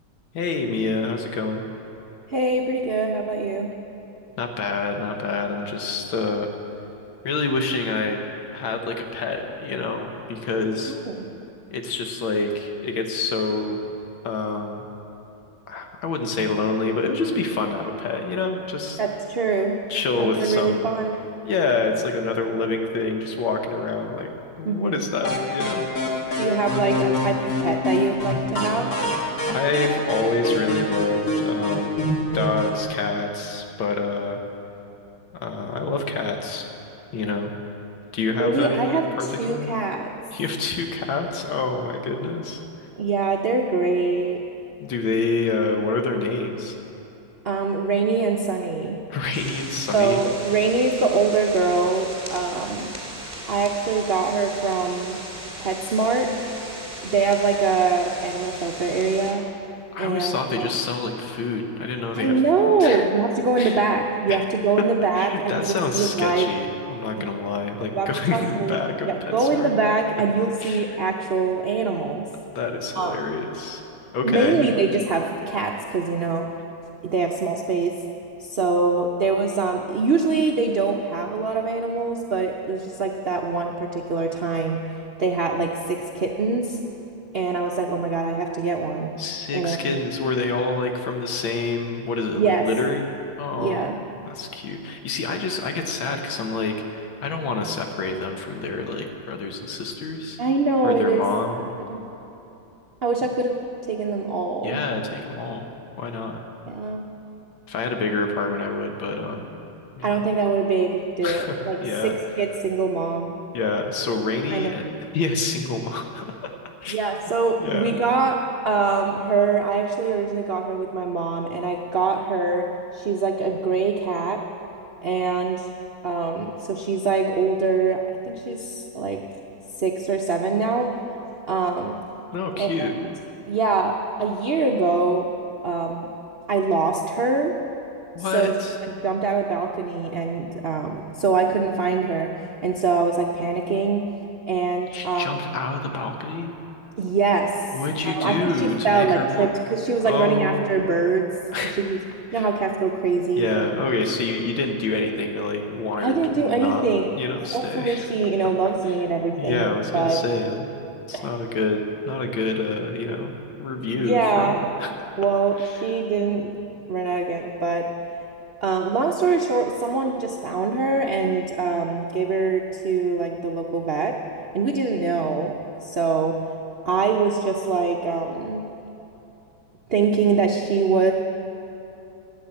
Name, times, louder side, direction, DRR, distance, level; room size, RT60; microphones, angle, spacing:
voice 1, 0.3-1.6 4.4-6.5 7.2-8.2 8.5-11.0 11.7-13.8 14.2-14.8 15.7-19.0 19.9-20.9 21.4-24.3 24.6-25.9 29.4-34.4 35.4-36.7 37.1-37.5 38.1-39.7 40.3-42.6 44.8-46.7 49.1-50.2 59.9-62.4 62.7-63.1 63.6-63.8 64.3-64.4 65.2-69.8 70.6-71.0 72.5-73.8 74.1-74.7 89.2-93.1 93.4-93.9 94.3-100.4 100.8-101.6 104.6-105.7 106.0-106.4 107.7-109.4 110.0-110.3 111.2-111.6 111.8-112.1 113.5-116.5 116.8-117.0 117.6-118.0 132.3-132.9 138.2-138.7 144.9-146.5 147.7-149.5 150.0-150.7 151.5-151.8 152.3-152.5 153.4-156.9 157.1-158.1 158.9-159.0 159.4-160.7 161.1-163.3 163.6-164.9 165.6-165.8, left 3 dB, 85° left, 4 dB, 1.9 m, -27 dB
voice 2, 2.3-3.7 11.1-11.3 19.0-19.8 20.2-21.2 24.7-25.1 26.3-28.9 38.3-39.1 39.4-40.1 43.0-44.4 47.4-49.0 49.9-52.9 53.5-55.2 55.6-56.3 57.0-59.4 60.0-60.7 62.1-66.5 67.2-67.3 67.9-68.8 69.1-72.3 72.9-73.2 74.2-76.5 77.0-77.9 78.4-86.8 87.3-89.1 89.5-90.0 92.4-92.7 93.6-94.0 100.4-101.2 101.9-102.0 103.0-103.5 103.8-104.8 106.7-107.1 110.0-111.8 112.0-113.3 114.5-114.7 116.9-118.4 118.6-122.7 122.9-124.4 125.0-125.7 126.0-129.2 129.8-130.9 131.5-132.0 132.6-132.9 133.5-135.3 135.6-136.1 136.5-137.5 138.3-138.5 138.9-144.0 144.5-145.4 147.0-147.7 148.0-151.3 151.6-152.0 152.3-154.0 156.0-157.1 157.5-160.2 161.1-161.3 163.9-164.6 165.2-166.5 166.9-167.9 168.6-174.1 174.5-175.5 175.8-176.3 176.8-178.6 179.9-181.1, right 4 dB, 85° right, 1 dB, 0.5 m, -23 dB
sound 1, 25.2-32.8, left 1 dB, 50° left, 2.1 m, -26 dB
sound 2, 49.3-59.3, right 1 dB, 10° right, 2.0 m, -37 dB
12.0 x 8.7 x 8.7 m, 2.9 s
omnidirectional pair, 2.1 m